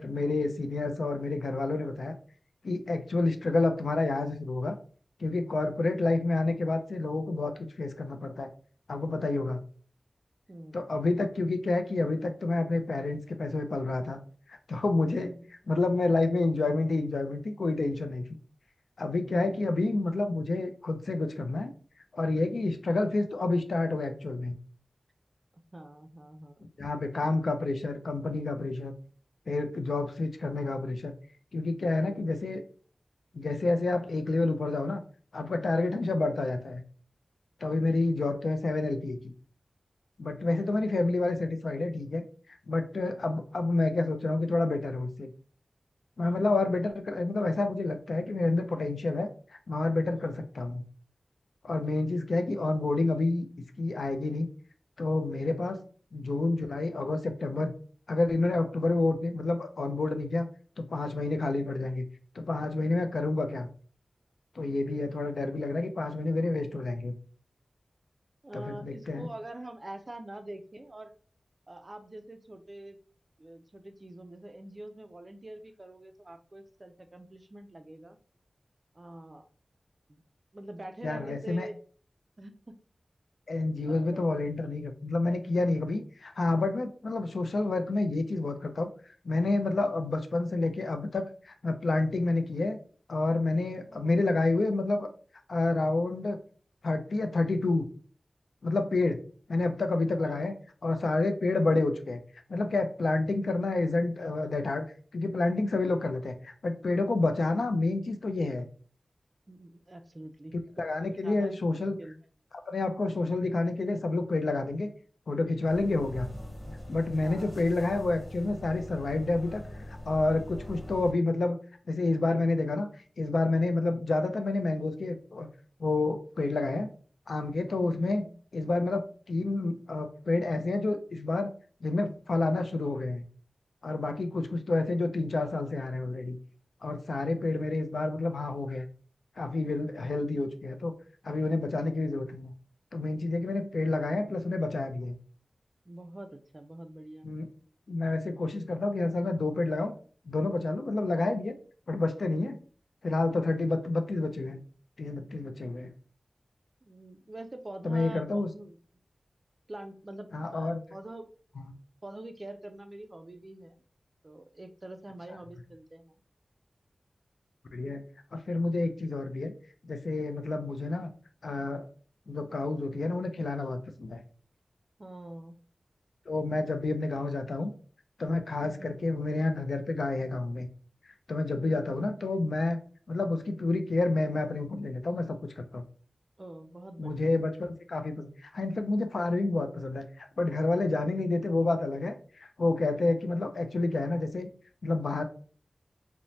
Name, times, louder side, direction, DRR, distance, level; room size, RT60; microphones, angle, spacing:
voice 1, 0.0-2.1 2.6-4.8 5.2-8.5 8.9-9.6 10.7-14.2 14.5-15.3 15.7-18.3 19.0-21.7 22.1-24.6 26.8-28.9 29.5-31.1 31.5-32.6 33.3-35.0 35.3-36.8 37.6-39.3 40.2-42.2 42.7-45.3 46.2-49.3 49.7-50.8 51.6-53.5 53.8-54.5 55.0-55.8 56.1-57.7 58.1-60.5 60.8-62.1 62.4-63.7 64.6-67.1 68.5-69.3 81.0-81.7 83.5-88.9 89.2-92.8 93.1-95.1 95.5-96.4 96.8-97.9 98.6-99.2 99.5-100.5 100.8-102.2 102.5-104.8 105.1-108.7 110.8-111.9 112.7-114.9 115.3-116.3 116.9-119.6 120.1-121.6 121.9-122.9 123.2-125.5 125.8-126.9 127.3-128.2 128.5-129.0 129.3-131.5 131.8-133.2 133.8-136.4 136.8-138.9 139.4-140.9 141.2-142.5 142.9-145.2 147.2-147.5 147.9-149.9 150.3-151.5 151.9-152.6 153.0-154.6 155.0-155.9 157.8-158.5 160.3-160.8 161.6-161.7 167.7-168.0 168.3-169.5 169.8-171.1 171.4-171.9 172.3-174.2 176.3-177.7 178.2-180.7 181.3-182.8 183.1-185.8 187.0-194.5 194.8-195.2, left 2 dB, 85° left, 7 dB, 0.3 m, -29 dB
voice 2, 10.5-11.0 15.1-15.5 19.2-19.9 25.7-26.7 35.8-36.1 40.5-40.6 46.2-46.3 50.1-50.5 55.4-55.5 68.4-71.1 71.7-73.0 73.4-78.2 78.9-79.5 80.1-80.2 80.5-81.8 82.4-82.7 83.9-84.2 93.8-94.2 100.1-100.6 107.3-107.4 109.5-112.2 117.2-117.6 127.8-128.4 134.5-134.7 145.9-147.3 148.1-148.6 156.8-158.8 159.7-161.3 162.0-163.7 164.2-166.2 175.0-175.6 178.6-179.1 186.4-187.3, right 1 dB, 35° right, 7 dB, 0.3 m, -45 dB
sound 1, 115.6-121.1, left 1 dB, 50° left, 1.4 m, -42 dB
3.1 x 2.0 x 2.6 m, 0.43 s
wide cardioid pair, 95°, 0 cm